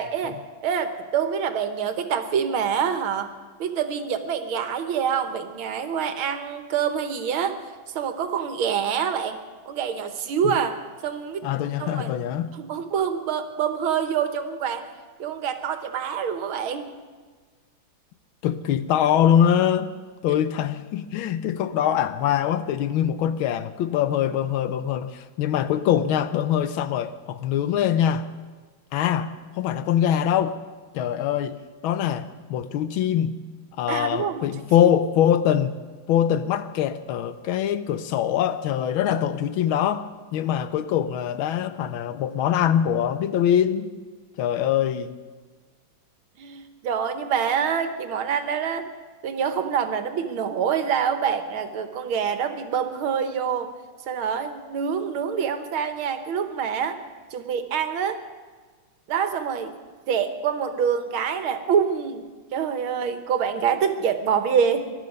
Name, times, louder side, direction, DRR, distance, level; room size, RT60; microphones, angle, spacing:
voice 1, 0.0-3.3 3.6-7.6 8.0-9.4 9.7-11.4 11.8-12.1 12.5-14.9 15.2-16.9 20.3-20.4 33.9-34.5 34.8-34.9 46.4-48.9 49.2-53.7 54.1-57.0 57.3-58.2 59.1-59.7 60.1-62.2 62.5-64.9, right 7 dB, 85° right, 9 dB, 1.9 m, -26 dB
voice 2, 11.4-12.5 18.4-19.9 20.2-28.3 28.9-30.6 30.9-31.6 31.8-33.4 33.8-35.8 36.1-43.9 44.4-45.1, left 10 dB, 85° left, 13 dB, 1.5 m, -23 dB
21.0 x 12.5 x 5.3 m, 1.4 s
omnidirectional pair, 2.2 m